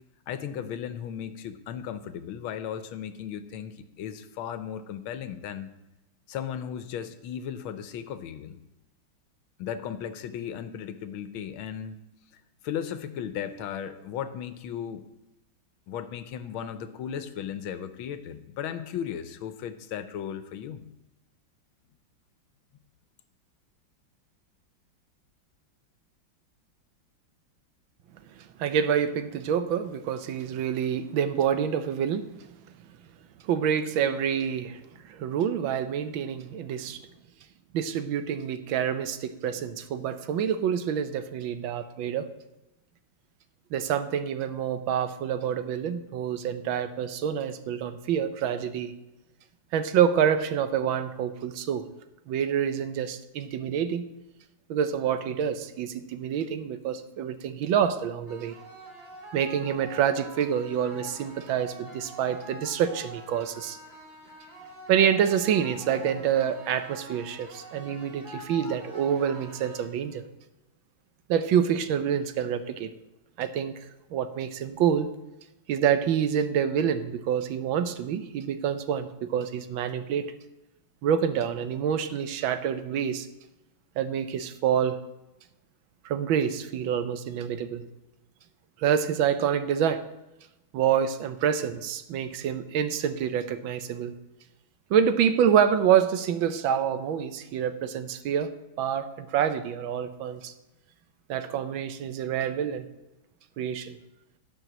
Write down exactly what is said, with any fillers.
I think a villain who makes you uncomfortable while also making you think is far more compelling than someone who's just evil for the sake of evil. That complexity, unpredictability, and philosophical depth are what make you what make him one of the coolest villains ever created. But I'm curious, who fits that role for you? I get why you picked the Joker because he's really the embodiment of a villain who breaks every rule while maintaining a dis- distributing the charismatic presence. For but for me, the coolest villain is definitely Darth Vader. There's something even more powerful about a villain whose entire persona is built on fear, tragedy, and slow corruption of a one hopeful soul. Vader isn't just intimidating because of what he does; he's intimidating because of everything he lost along the way, making him a tragic figure you always sympathize with despite the destruction he causes. When he enters the scene, it's like the entire atmosphere shifts, and you immediately feel that overwhelming sense of danger that few fictional villains can replicate. I think what makes him cool is that he isn't a villain because he wants to be, he becomes one because he's manipulated, broken down, and emotionally shattered in ways that make his fall from grace feel almost inevitable. Plus, his iconic design, voice, and presence makes him instantly recognizable. Even to people who haven't watched a single Star Wars movies, he represents fear, power, and tragedy all at once. That combination is a rare villain creation.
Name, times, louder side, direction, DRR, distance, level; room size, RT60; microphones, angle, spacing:
voice 1, 0.3-5.7 6.3-8.6 9.6-12.0 12.6-15.1 15.9-20.8, left 9 dB, 90° left, 11 dB, 1.6 m, -36 dB
voice 2, 28.4-32.3 33.4-34.8 35.1-37.0 37.7-42.3 43.7-48.9 49.7-51.8 52.3-54.1 54.7-58.6 59.3-63.8 64.9-70.2 71.3-72.9 73.4-75.1 75.7-80.3 81.0-83.3 84.0-85.0 86.0-87.8 88.8-90.0 90.7-94.1 94.9-98.5 98.8-100.5 101.3-102.9 103.6-103.9, right 8 dB, 75° right, 10 dB, 1.5 m, -27 dB
sound 1, 58.3-70.3, right 1 dB, 55° right, 3.7 m, -45 dB
12.0 x 5.5 x 6.2 m, 0.96 s
omnidirectional pair, 2.2 m